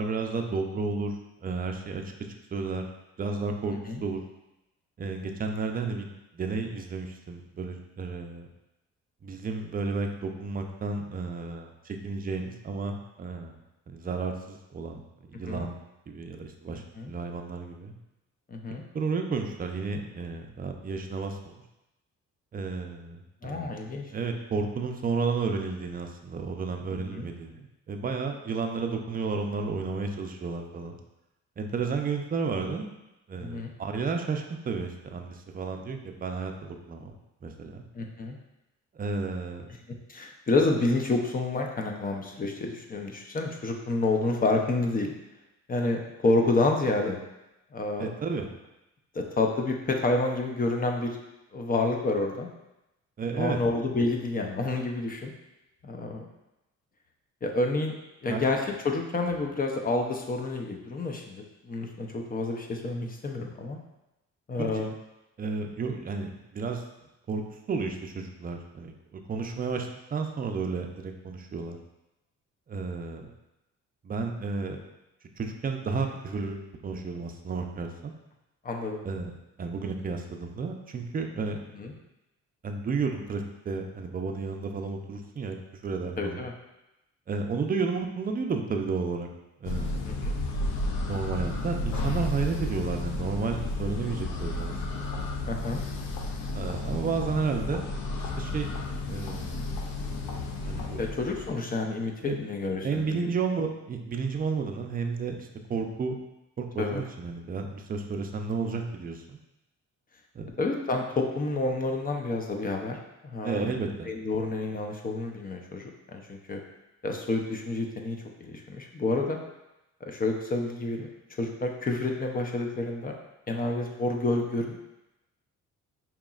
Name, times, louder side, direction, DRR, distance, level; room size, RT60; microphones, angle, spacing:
voice 1, 0.0-2.0 2.5-2.8 3.2-4.2 5.0-6.1 6.3-8.5 9.2-13.5 13.9-15.0 15.3-15.7 16.1-17.9 18.9-21.6 22.5-23.6 24.1-31.0 31.6-32.9 33.3-37.2 37.4-37.8 38.9-39.7 48.0-48.5 53.2-53.6 58.3-58.4 64.6-64.7 65.4-66.8 67.3-71.8 72.7-73.3 74.0-74.8 75.4-78.1 79.0-81.6 82.6-85.6 85.8-86.5 87.3-89.3 89.6-90.0 91.1-95.5 96.5-97.9 98.1-98.7 99.1-99.7 100.6-101.0 102.2-102.4 102.8-106.2 106.6-109.4 110.3-110.5 113.4-114.1, right 4 dB, 30° right, 4 dB, 0.5 m, -32 dB
voice 2, 18.5-18.8 23.4-24.0 26.9-27.3 33.4-33.7 37.9-38.4 39.9-45.2 45.7-47.2 47.7-48.1 49.1-51.2 51.5-52.5 53.4-55.3 55.8-56.3 57.4-57.9 58.2-63.8 64.5-64.9 78.6-79.0 81.7-81.9 86.2-86.5 90.0-90.4 95.5-95.8 101.0-103.3 106.8-107.0 110.6-113.0 113.2-113.7 114.0-116.6 117.0-119.4 120.0-121.1 121.4-123.1 123.5-124.9, left 2 dB, 30° left, 2 dB, 0.6 m, -29 dB
sound 1, 89.6-101.5, left 2 dB, 80° left, 0.6 m, -32 dB
5.1 x 2.9 x 2.4 m, 0.93 s
cardioid pair, 90°, 30 cm